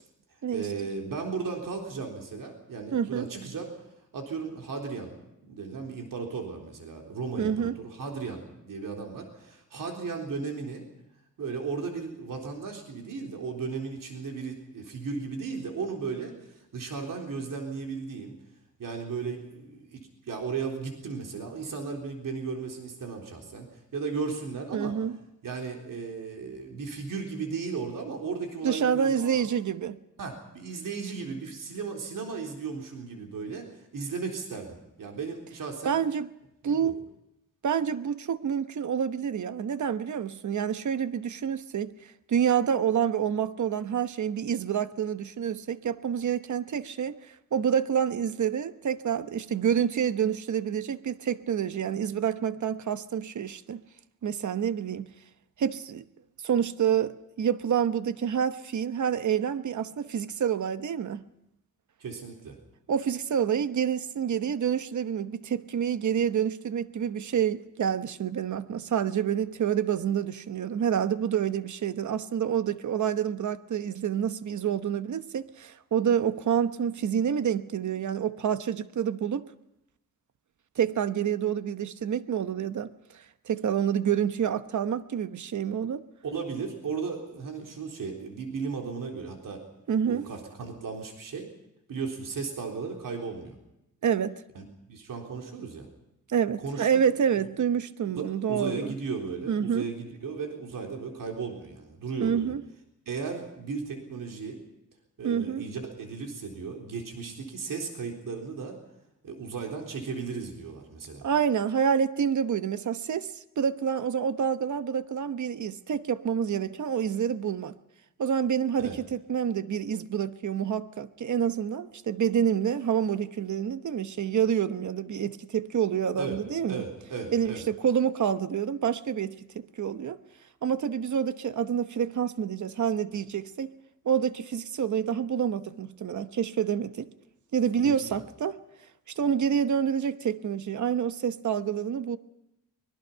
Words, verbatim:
Ve işte. Ee, ben buradan kalkacağım mesela. Hı Yani buradan hı. çıkacağım. Atıyorum Hadrian denilen bir imparator var mesela. Roma Hı hı. İmparatoru. Hadrian diye bir adam var. Hadrian dönemini böyle orada bir vatandaş gibi değil de o dönemin içinde bir figür gibi değil de onu böyle dışarıdan gözlemleyebildiğim yani böyle hiç- ya oraya gittim mesela insanlar beni, beni görmesini istemem şahsen ya da görsünler Hı ama hı. yani e, bir figür gibi değil orada ama oradaki olayları Dışarıdan böyle izleyici gibi. ha, bir izleyici gibi, bir sinema, sinema izliyormuşum gibi böyle izlemek isterdim. Yani benim şahsen Bence bu bu. bence bu çok mümkün olabilir ya. Neden biliyor musun? Yani şöyle bir düşünürsek, dünyada olan ve olmakta olan her şeyin bir iz bıraktığını düşünürsek, yapmamız gereken tek şey o bırakılan izleri tekrar işte görüntüye dönüştürebilecek bir teknoloji. Yani iz bırakmaktan kastım şu işte. Mesela ne bileyim, hepsi sonuçta yapılan buradaki her fiil, her eylem bir aslında fiziksel olay değil mi? Kesinlikle. O fiziksel olayı gerisin geriye dönüştürebilmek, bir tepkimeyi geriye dönüştürmek gibi bir şey geldi şimdi benim aklıma. Sadece böyle teori bazında düşünüyorum. Herhalde bu da öyle bir şeydir. Aslında oradaki olayların bıraktığı izlerin nasıl bir iz olduğunu bilirsek, o da o kuantum fiziğine mi denk geliyor? Yani o parçacıkları bulup tekrar geriye doğru birleştirmek mi olur ya da tekrar onları görüntüye aktarmak gibi bir şey mi olur? Olabilir. Orada hani şunu şey, bir bilim adamına göre hatta Hı hı. bu artık kanıtlanmış bir şey. Biliyorsun ses dalgaları kaybolmuyor. Evet. Yani biz şu an konuşuyoruz ya. Evet. Ha, Konuştuğumuz evet evet duymuştum da bunu. uzaya Doğru. gidiyor böyle. Hı hı. Uzaya gidiyor ve uzayda böyle kaybolmuyor yani. Duruyor Hı böyle. hı. Eğer bir teknoloji Hı e, hı. icat edilirse diyor, geçmişteki ses kayıtlarını da e, uzaydan çekebiliriz diyorlar mesela. Aynen hayal ettiğim de buydu. Mesela ses bırakılan o zaman o dalgalar bırakılan bir iz. Tek yapmamız gereken o izleri bulmak. O zaman benim hareket Evet. etmem de bir iz bırakıyor muhakkak ki en azından işte bedenimle hava moleküllerini değil mi şey yarıyorum ya da bir etki tepki oluyor adamda Evet, değil mi? evet, evet, Benim işte evet. kolumu kaldırıyorum başka bir etki tepki oluyor. Ama tabii biz oradaki adına frekans mı diyeceğiz her ne diyeceksek oradaki fiziksel olayı daha bulamadık muhtemelen keşfedemedik. Ya da Büyük ihtimal. biliyorsak da işte onu geriye döndürecek teknolojiyi. Aynı o ses dalgalarını bu.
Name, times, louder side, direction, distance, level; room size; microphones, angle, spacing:
voice 1, 0.5-3.7 4.1-5.1 5.4-10.8 11.4-18.4 18.8-20.0 20.3-24.9 25.4-29.4 30.2-36.0 36.7-36.9 62.0-62.6 86.2-89.6 90.0-91.5 91.9-93.6 94.6-95.9 96.6-96.9 98.2-102.5 103.1-104.6 105.2-108.8 109.2-111.2 118.8-118.9 126.2-126.4 126.7-127.6 137.8-138.2, right 5 dB, 90° right, 3.9 m, -35 dB
voice 2, 2.9-3.3 7.4-7.8 24.7-25.1 28.6-30.0 35.8-36.3 36.6-37.0 37.6-41.9 42.3-47.2 47.5-53.8 54.2-55.1 55.6-56.0 56.4-61.2 62.9-79.5 80.8-82.9 83.5-86.0 89.9-90.3 94.0-94.4 96.3-98.9 99.5-99.9 102.2-102.6 105.2-105.6 111.2-117.7 118.2-126.8 127.3-129.4 129.8-130.2 130.6-133.7 134.0-137.1 137.5-138.6 139.2-142.2, right 8 dB, 65° right, 1.0 m, -28 dB
24.5 x 22.0 x 5.6 m
wide cardioid pair, 140°, 32 cm